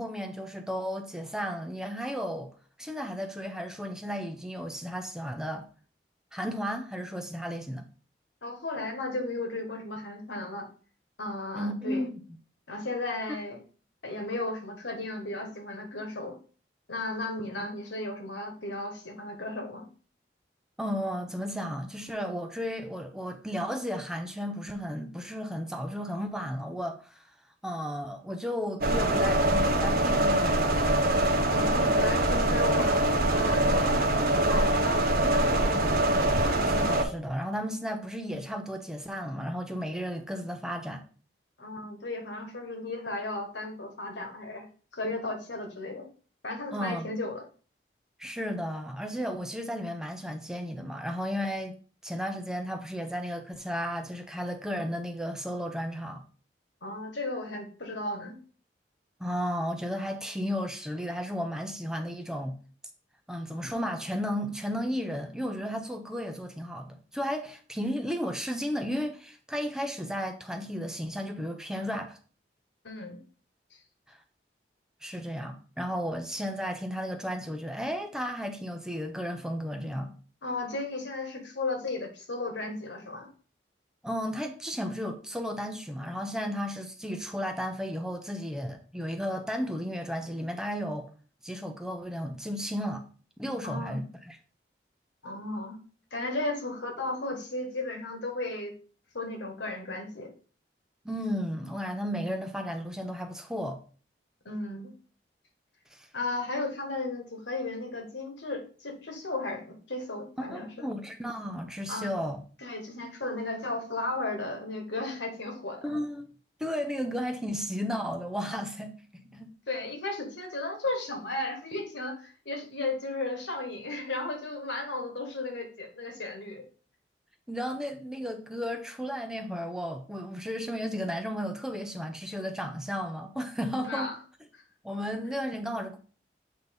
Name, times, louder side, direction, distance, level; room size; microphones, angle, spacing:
voice 1, 0.0-2.5 2.8-5.7 6.3-7.9 11.5-12.1 20.8-27.3 27.6-31.1 35.7-36.0 36.6-41.0 46.7-47.1 48.2-51.7 52.0-56.2 59.2-62.6 63.3-72.2 74.1-74.2 75.0-80.1 84.0-91.1 91.4-93.0 93.4-94.4 101.0-103.8 105.9-106.1 110.5-112.4 115.8-116.3 116.6-119.5 127.5-134.1 134.8-136.0, equal, 5° right, 0.5 m, -34 dB
voice 2, 8.4-10.7 11.2-12.1 12.7-13.6 14.0-16.4 16.9-19.9 31.5-35.8 41.6-44.7 44.9-46.1 46.4-47.4 56.8-58.4 72.8-73.2 80.4-83.3 93.6-94.0 95.2-95.8 96.1-98.7 99.1-100.3 104.4-104.9 106.1-110.9 111.9-112.1 112.6-115.8 119.7-126.6 133.8-134.2 134.5-134.6, left 2 dB, 90° left, 1.4 m, -35 dB
sound 1, 28.8-37.0, right 1 dB, 55° right, 0.7 m, -24 dB
8.0 x 2.8 x 5.2 m
head